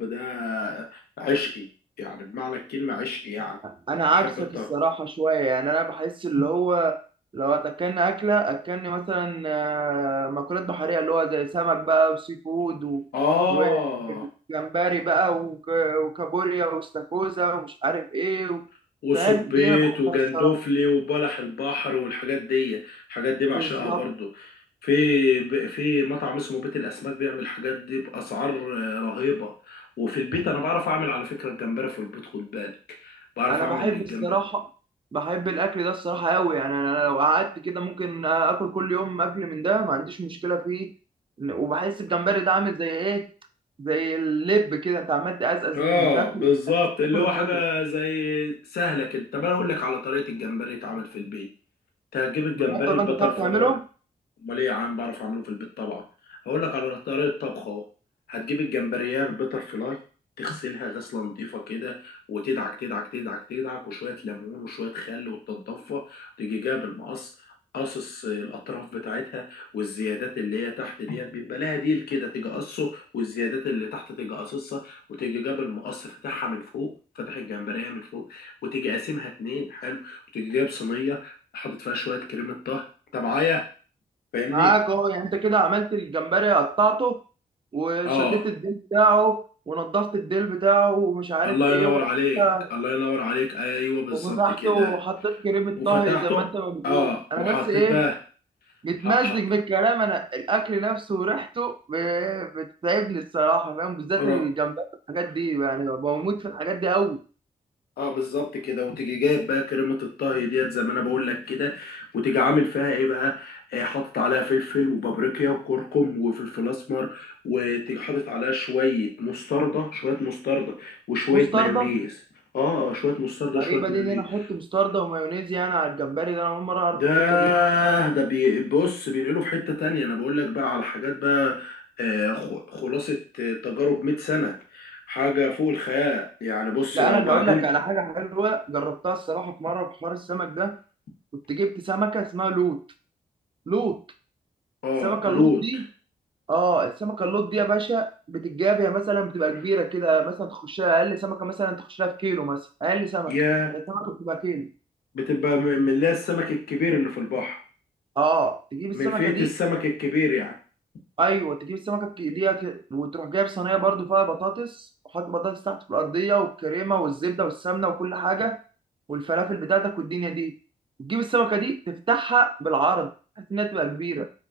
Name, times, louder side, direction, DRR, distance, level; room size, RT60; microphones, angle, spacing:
voice 1, 0.0-1.7 2.0-3.6 4.1-4.6 6.4-6.5 13.1-14.2 19.0-32.7 33.0-34.4 45.7-51.5 52.1-53.7 54.4-56.0 56.5-57.8 58.3-60.0 60.4-67.3 67.7-82.8 83.1-83.6 84.3-84.7 88.0-88.5 91.4-94.9 95.8-96.5 96.8-98.2 99.0-99.4 104.2-104.4 108.0-122.1 122.5-124.5 126.9-137.7 144.8-145.6 153.3-153.7 155.1-157.6 158.9-160.6, left 4 dB, 80° left, 3 dB, 0.6 m, -26 dB
voice 2, 3.6-7.0 7.3-13.1 13.5-13.8 14.1-14.2 14.5-18.7 19.1-20.5 23.5-24.1 33.5-34.7 35.1-40.9 41.4-43.3 43.8-46.5 47.1-47.6 52.6-53.8 84.5-87.2 87.7-92.0 92.4-92.7 94.1-98.0 98.8-104.7 105.1-107.2 121.3-121.9 123.5-127.0 127.3-127.5 136.9-140.8 141.5-142.8 143.7-144.0 145.0-145.8 146.5-153.3 153.7-154.7 158.2-159.5 161.2-164.9 165.1-168.6 169.1-170.5 171.0-173.1 173.4-174.3, right 4 dB, 35° right, 9 dB, 0.3 m, -25 dB
3.0 x 2.2 x 2.5 m, 0.36 s
supercardioid pair, 40°, 16 cm